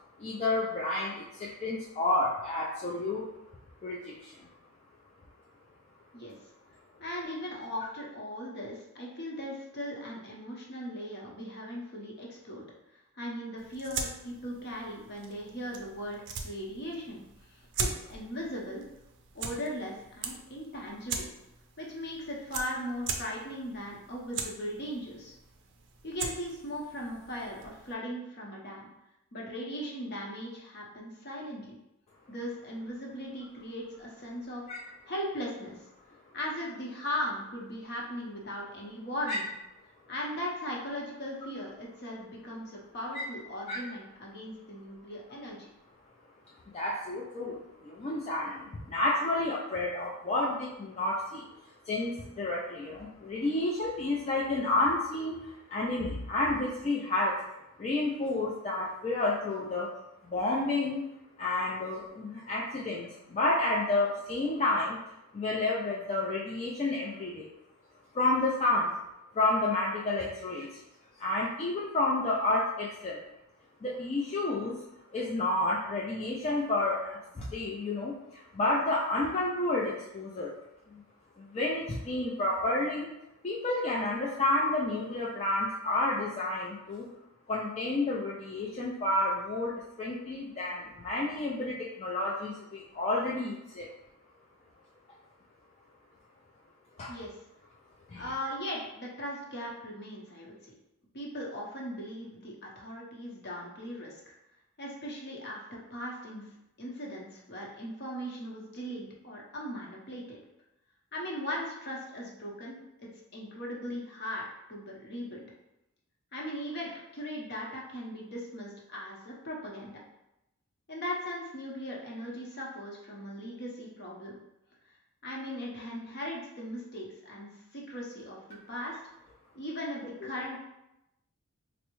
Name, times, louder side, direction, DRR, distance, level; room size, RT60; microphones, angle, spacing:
voice 1, 0.2-3.3 3.8-4.5 34.7-34.8 39.3-39.4 43.7-43.8 46.7-51.4 51.9-57.4 57.8-59.9 60.2-61.1 61.4-65.0 65.3-67.5 68.1-68.9 69.3-70.8 71.2-73.2 73.8-74.8 75.1-80.5 80.9-81.0 81.4-83.1 83.4-87.1 87.5-93.9 97.0-97.1 98.1-98.2, left 2 dB, 30° left, -4 dB, 0.4 m, -30 dB
voice 2, 7.0-12.6 12.9-18.8 19.3-21.3 21.8-25.4 26.0-28.9 29.3-31.7 32.3-34.6 35.1-35.8 36.3-39.5 40.1-45.7 97.1-97.3 98.1-100.7 101.1-104.2 104.8-106.5 106.8-110.4 111.1-114.4 114.7-115.4 116.3-120.0 120.9-124.3 125.2-129.0 129.5-130.6, equal, 50° left, -2 dB, 0.8 m, -38 dB
sound 1, 13.6-27.9, right 5 dB, 55° right, 0.4 m, -41 dB
4.5 x 2.0 x 3.0 m, 0.89 s
head